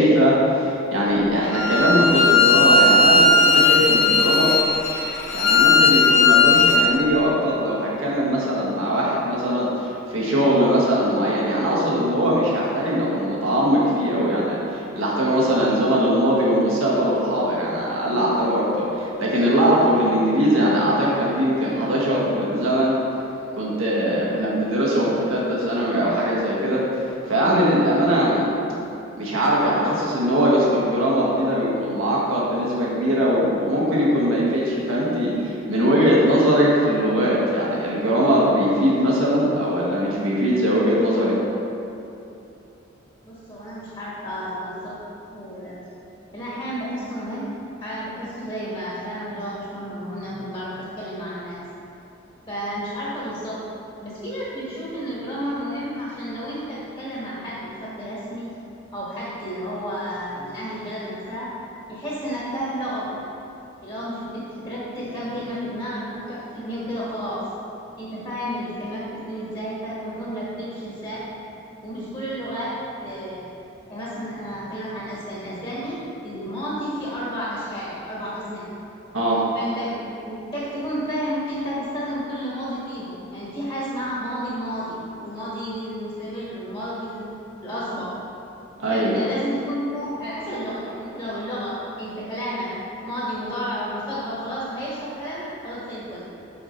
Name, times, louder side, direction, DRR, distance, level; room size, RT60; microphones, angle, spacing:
voice 1, 0.0-4.6 5.3-22.9 23.5-26.8 27.3-28.5 29.2-41.4 79.1-79.4 88.8-89.1, equal, 80° right, -5 dB, 1.3 m, -21 dB
Bowed string instrument, 1.5-6.9, left 3 dB, 60° left, 0.7 m, -16 dB
voice 2, 43.2-45.0 45.3-45.8 46.3-51.6 52.5-53.7 54.0-58.5 58.9-61.6 61.9-63.2 63.8-67.5 68.0-71.3 71.8-73.5 73.9-78.7 79.5-87.3 87.6-88.2 88.9-96.2, equal, 25° left, -7 dB, 1.3 m, -31 dB
5.7 x 5.2 x 4.4 m, 2.8 s
head